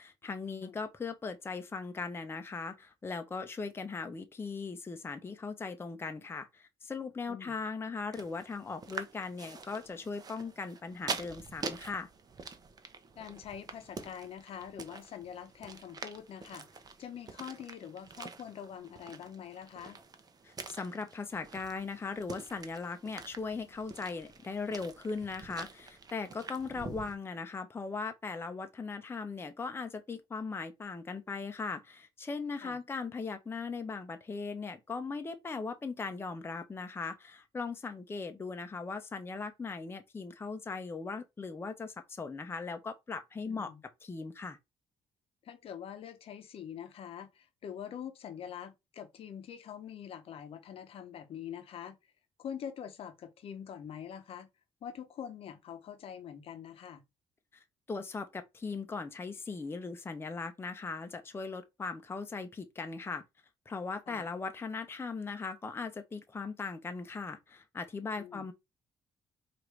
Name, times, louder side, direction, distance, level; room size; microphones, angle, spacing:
voice 1, 0.0-12.1 20.4-43.7 44.0-44.6 57.9-63.2 63.7-68.5, left 4 dB, 20° left, 0.6 m, -39 dB
sound 1, 8.1-27.1, right 4 dB, 35° right, 0.7 m, -46 dB
voice 2, 13.2-16.7 17.0-20.0 26.7-27.0 32.6-32.8 43.4-43.8 45.4-52.0 52.4-54.5 54.8-57.0 64.1-64.3 68.2-68.5, left 8 dB, 60° left, 0.7 m, -44 dB
4.6 x 2.5 x 3.1 m
cardioid pair, 95°, 11 cm